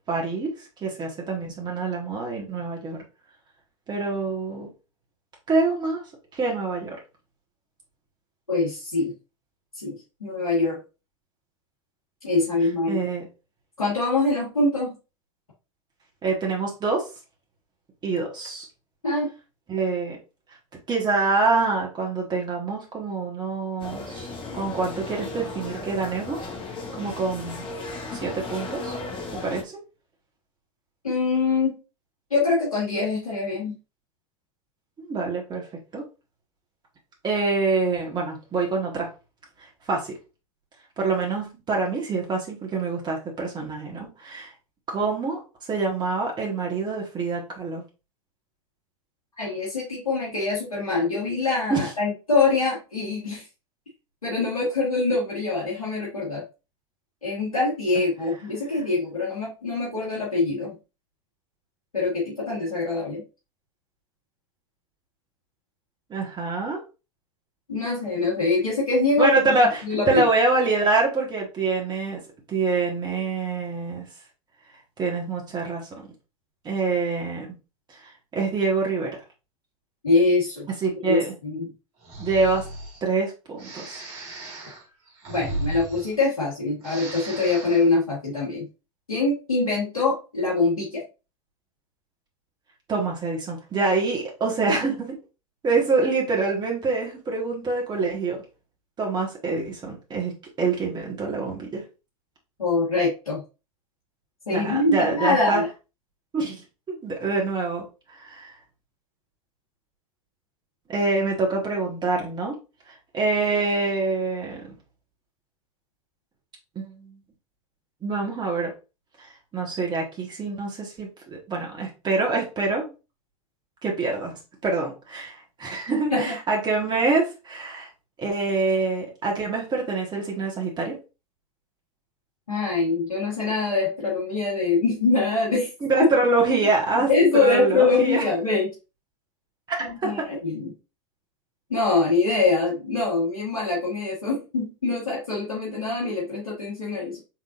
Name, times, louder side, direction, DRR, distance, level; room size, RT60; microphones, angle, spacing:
voice 1, 0.1-3.0 3.9-4.7 5.5-6.0 6.3-7.0 12.9-13.3 16.2-17.0 18.0-18.7 19.7-20.2 20.9-24.3 24.5-26.4 27.0-27.7 28.2-29.0 29.4-29.8 35.1-35.7 35.9-36.0 37.2-39.1 39.9-40.1 41.0-44.5 44.9-45.4 45.7-47.9 51.7-51.9 66.1-66.8 69.2-72.2 72.5-74.1 75.0-75.9 76.6-77.6 78.0-79.1 80.7-81.3 82.2-82.7 83.0-84.0 92.9-95.2 95.6-98.4 99.0-101.8 104.5-105.6 106.3-106.6 106.9-108.5 110.9-112.6 112.9-114.6 116.8-117.2 118.0-118.7 119.2-122.9 123.8-124.3 124.6-127.9 128.2-131.0 135.8-137.1 137.4-138.2 139.7-140.3, right 3 dB, 25° right, -1 dB, 1.8 m, -25 dB
voice 2, 8.5-9.1 9.7-10.8 12.2-13.0 13.8-15.0 19.0-19.3 31.0-31.8 32.3-33.8 49.4-53.4 54.2-56.4 57.2-60.7 61.9-63.2 67.7-69.6 69.8-70.2 80.0-80.7 81.1-81.7 85.3-88.7 89.1-91.0 102.6-103.4 104.5-105.7 126.1-126.4 132.5-135.7 136.9-138.7 139.8-140.7 141.7-147.2, left 3 dB, 85° left, -6 dB, 1.7 m, -24 dB
sound 1, 23.8-29.6, left 3 dB, 30° left, 1.3 m, -35 dB
Breathing, 82.0-83.0 83.6-86.5 86.8-87.9, right 1 dB, 55° right, 2.1 m, -36 dB
4.5 x 3.6 x 2.6 m, 0.30 s
figure-of-eight pair, 85°, 18 cm